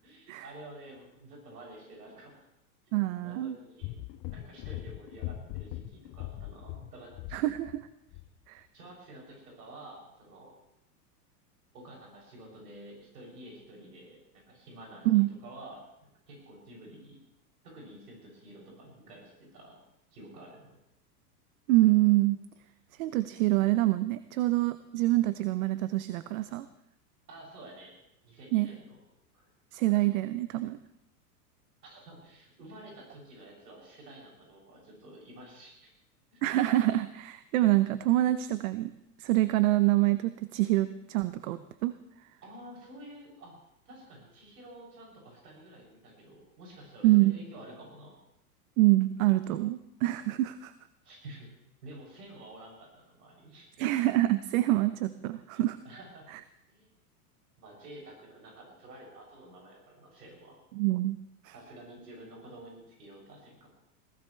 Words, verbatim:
आने वालेちょっとマネしてなんかう謎ん。になんか一人で盛り上がってる時期とかあったな。だから小学生の時とかはそのお母さんが仕事で一人家一人でなんか暇な時とうん。かは結構ジブリに特に千と千尋とか見返してた記憶ある。うん。千と千尋あれだもんね。ちょうど自分たちが生まれた年だからさ。ああ、そうやね。2002ね。年の。世代だよね、多分。生まれた時のやつは世代なのかどうかはちょっといまいち。でもなんか友達とかに、それから名前取って千尋ちゃんとかおったよ。ああ、そういう、あ、確かに千尋ちゃんとかふたりぐらいいたけど、もしかしたらそれうん。影響あるかもな。うん。あると思う。でも線はおらんかったな、周りに。せやはちょっと。まあ、贅沢の中で取られた後の名前やからな、線は。うん。さすがに自分の子供につけようとはせんかった。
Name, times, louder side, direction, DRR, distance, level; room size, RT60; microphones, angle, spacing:
voice 1, 0.0-2.3 3.2-3.9 4.3-7.4 8.7-10.5 11.7-15.8 16.3-17.2 17.6-19.7 20.1-20.8 27.3-27.9 28.2-29.0 29.3-29.5 31.8-35.9 36.3-36.4 42.4-43.6 43.9-48.1 51.0-51.5 51.8-53.7 55.8-56.3 56.7-56.9 57.6-60.6 61.5-63.7, right 1 dB, 80° right, -2 dB, 7.4 m, -50 dB
voice 2, 2.9-3.6 7.3-7.9 8.5-8.7 15.0-15.3 21.7-22.4 23.0-26.7 28.5-28.7 29.7-30.8 36.4-38.9 39.2-41.9 47.0-47.4 48.8-50.7 53.8-55.8 56.3-56.4 60.7-61.2, right 17 dB, 60° right, 13 dB, 0.8 m, -26 dB
sound 1, 3.8-7.8 8.1-8.3, left 15 dB, 35° left, 0.5 m, -41 dB
21.5 x 16.5 x 3.3 m, 0.82 s
hypercardioid pair, 105°, 47 cm